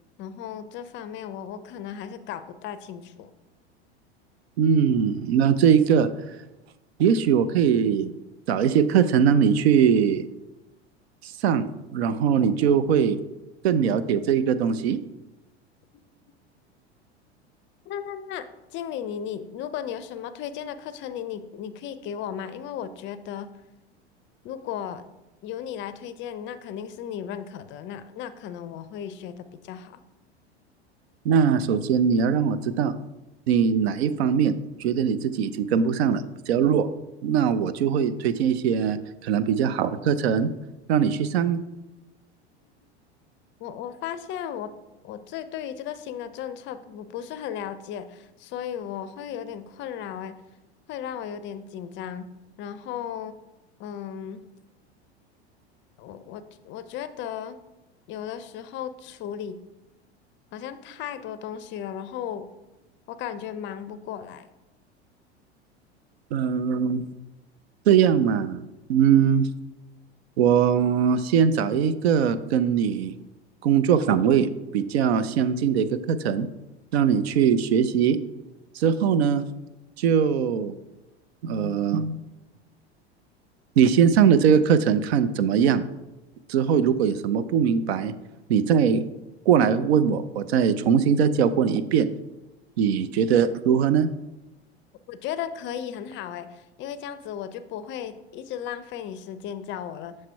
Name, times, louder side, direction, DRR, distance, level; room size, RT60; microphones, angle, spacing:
voice 1, 0.2-3.3 17.9-23.5 24.4-25.0 25.4-30.0 43.6-44.7 45.0-50.4 50.9-52.3 52.6-53.4 53.8-54.5 56.0-57.6 58.1-59.6 60.5-62.5 63.1-64.5 95.1-100.2, left 9 dB, 35° left, 12 dB, 0.4 m, -35 dB
voice 2, 4.6-6.1 7.0-8.1 8.5-10.2 11.2-11.6 11.9-13.2 13.6-15.0 31.2-33.0 33.5-34.5 34.8-36.9 37.2-40.5 40.9-41.6 66.3-67.0 67.9-69.5 70.4-73.2 73.6-74.5 74.7-76.5 76.9-78.2 78.8-79.4 80.0-80.7 81.4-82.2 83.8-85.8 86.5-88.1 88.5-89.0 89.5-92.1 92.8-94.1, right 7 dB, 70° right, 13 dB, 0.5 m, -21 dB
7.4 x 3.2 x 4.5 m, 1.0 s
hypercardioid pair, 85°, 33 cm